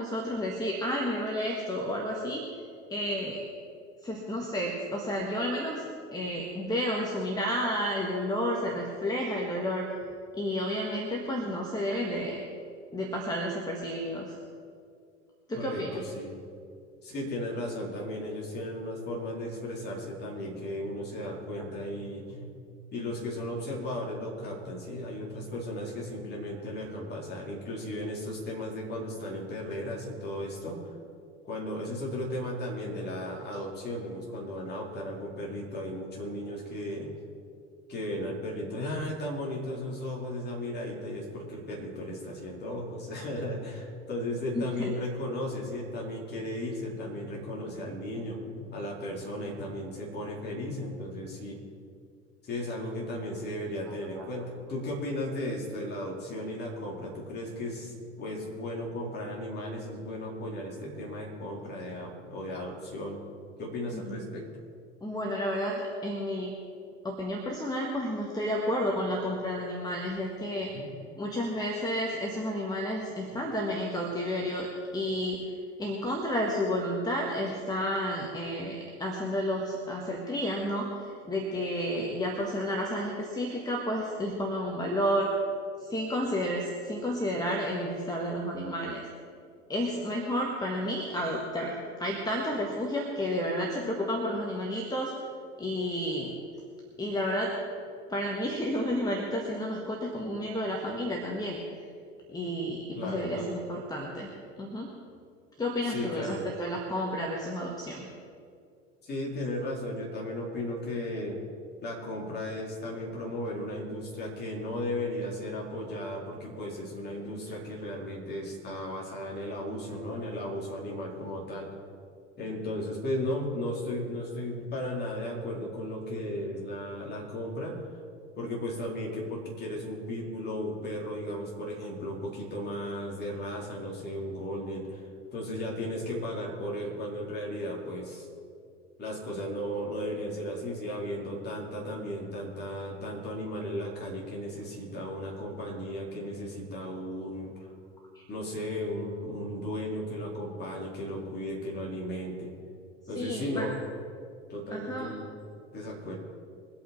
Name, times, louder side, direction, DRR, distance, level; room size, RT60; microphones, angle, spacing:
voice 1, 0.0-2.4 2.9-3.5 4.0-9.9 10.3-12.4 12.9-14.4 15.5-16.0 21.6-21.7 44.5-44.9 53.9-54.2 63.9-64.2 65.0-66.5 67.0-70.7 71.1-74.7 74.9-75.4 75.8-85.3 85.8-89.0 89.7-95.1 95.6-96.3 97.0-97.6 98.1-101.6 102.3-104.3 104.6-104.9 105.6-108.1 148.1-148.2 153.1-153.7 154.7-155.1, equal, 10° left, -1 dB, 1.8 m, -31 dB
voice 2, 15.5-16.4 17.0-22.5 22.9-30.9 31.4-37.1 37.9-51.6 52.4-63.2 63.6-64.5 70.7-70.9 102.9-103.3 105.8-106.5 109.0-111.4 111.8-121.7 122.4-127.8 128.3-138.3 139.0-147.7 148.3-152.5 153.1-153.8 154.5-155.3 155.7-156.2, left 1 dB, 30° left, -3 dB, 4.0 m, -35 dB
23.0 x 8.7 x 4.3 m, 2.3 s
figure-of-eight pair, 75°, 35 cm